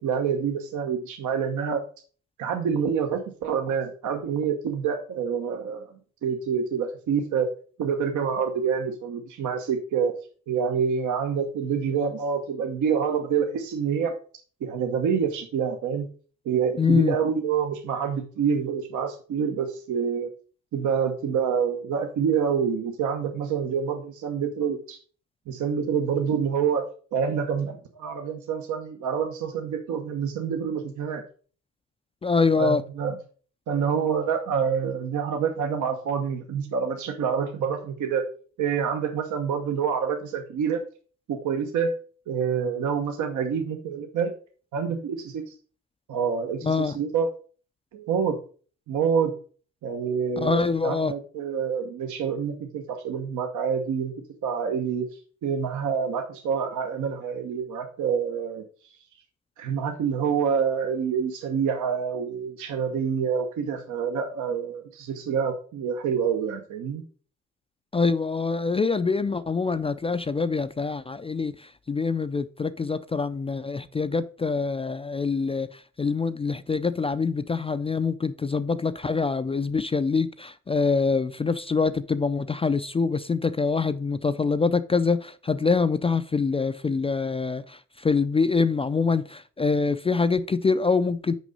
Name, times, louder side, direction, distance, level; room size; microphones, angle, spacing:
voice 1, 0.0-1.8 2.4-5.9 6.2-7.5 7.8-10.1 10.5-14.1 14.6-16.1 16.4-20.3 20.7-25.0 25.5-31.2 32.6-33.2 33.7-38.2 38.6-40.8 41.3-41.9 42.3-44.3 44.7-45.5 46.1-47.3 47.9-48.4 48.9-49.3 49.8-54.1 54.4-55.1 55.4-58.6 59.6-67.0, right 7 dB, 75° right, 1.0 m, -27 dB
voice 2, 16.8-17.2 32.2-32.8 46.6-47.0 50.4-51.1 67.9-91.3, left 4 dB, 20° left, 0.4 m, -25 dB
6.1 x 5.2 x 5.3 m
cardioid pair, 90°, 30 cm